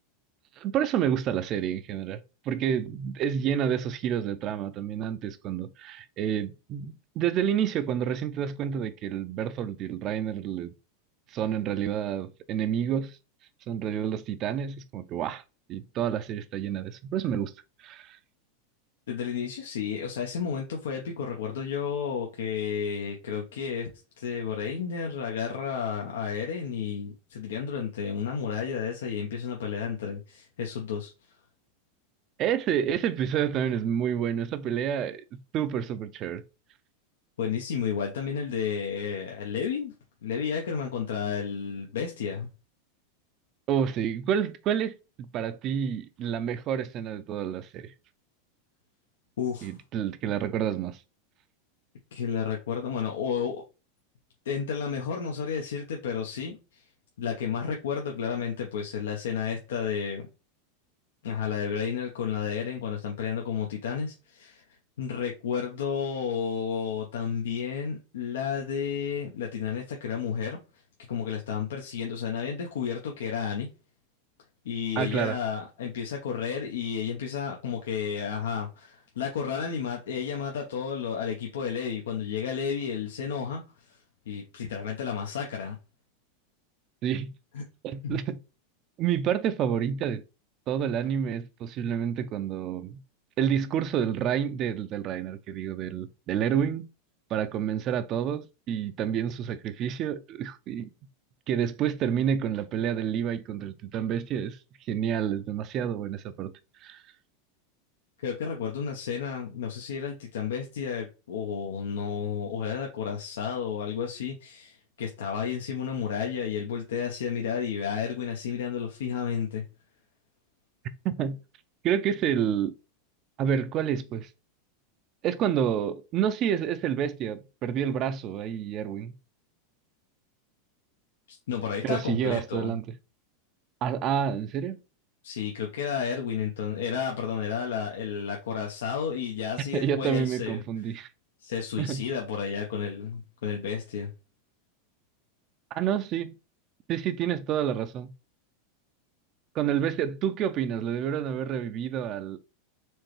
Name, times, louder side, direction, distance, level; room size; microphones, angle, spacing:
voice 1, 0.6-10.7 11.3-13.1 13.7-15.4 15.7-17.5 17.8-18.2 32.4-36.4 43.7-47.9 49.6-51.0 75.0-75.4 87.0-87.3 87.8-88.4 89.0-90.2 90.7-93.0 93.4-96.9 97.3-100.9 101.5-104.6 104.9-106.5 106.8-107.0 121.0-121.4 121.8-122.7 123.4-124.3 125.2-129.1 131.8-133.0 133.8-134.8 139.7-141.1 141.8-142.0 145.7-146.3 146.9-148.1 149.5-152.4, right 9 dB, 40° right, 0.5 m, -29 dB
voice 2, 19.1-23.9 24.2-31.1 37.4-39.9 40.2-42.5 49.4-49.7 52.1-53.6 54.4-56.8 57.2-60.2 61.2-64.6 65.0-70.6 71.1-73.7 74.6-83.6 83.9-84.0 84.3-85.8 87.5-87.6 88.0-88.2 108.2-119.7 131.5-132.8 135.2-140.6 141.4-144.1, left 7 dB, 90° left, 0.9 m, -32 dB
4.5 x 3.3 x 3.2 m
supercardioid pair, 130°, 0 cm